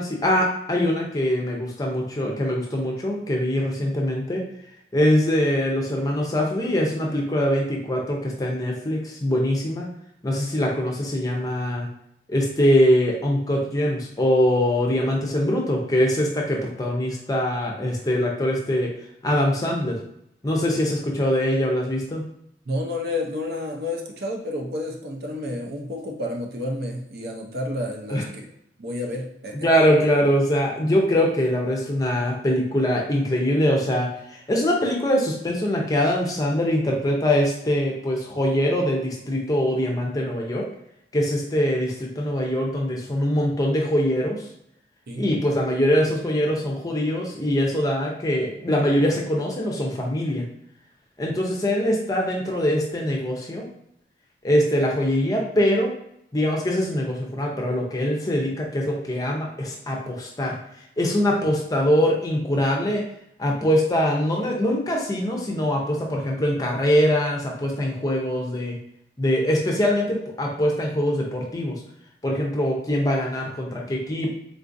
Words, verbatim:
Sí, ah, hay una que me gusta mucho, que me gustó mucho, que vi recientemente. Es de los hermanos Safdie, es una película de veinticuatro que está en Netflix, buenísima. No sé si la conoces, se llama este Uncut Gems o Diamantes en Bruto, que es esta que protagoniza este, el actor este Adam Sandler. No sé si has escuchado de ella o la has visto. No, no, le, no, la, no he escuchado, pero puedes contarme un poco para motivarme y anotarla en las que voy a ver. Claro, claro, o sea, yo creo que la verdad es una película increíble, o sea, es una película de suspenso en la que Adam Sandler interpreta a este, pues, joyero del distrito Diamante de Nueva York, que es este distrito de Nueva York donde son un montón de joyeros, y Sí. pues la mayoría de esos joyeros son judíos, y eso da que la mayoría se conocen o son familia. Entonces él está dentro de este negocio, este, la joyería, pero digamos que ese es su negocio formal, pero a lo que él se dedica, que es lo que ama, es apostar. Es un apostador incurable, apuesta no, de- no en casinos, sino apuesta, por ejemplo, en carreras, apuesta en juegos de, de, especialmente apuesta en juegos deportivos. Por ejemplo, quién va a ganar contra qué equipo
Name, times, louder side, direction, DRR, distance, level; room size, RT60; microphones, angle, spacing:
voice 1, 0.0-4.4 4.9-9.9 10.2-11.9 12.3-18.9 19.2-20.0 20.4-22.3 28.1-28.2 29.6-40.7 41.1-44.4 45.2-50.4 51.2-53.7 54.4-55.9 56.3-60.6 61.0-63.0 63.4-68.8 69.2-71.8 72.2-74.3, equal, 20° left, -1 dB, 0.5 m, -23 dB
voice 2, 22.7-28.4 28.8-29.7 45.1-45.3, left 1 dB, 60° right, 1 dB, 0.5 m, -30 dB
3.7 x 2.4 x 2.5 m, 0.75 s
head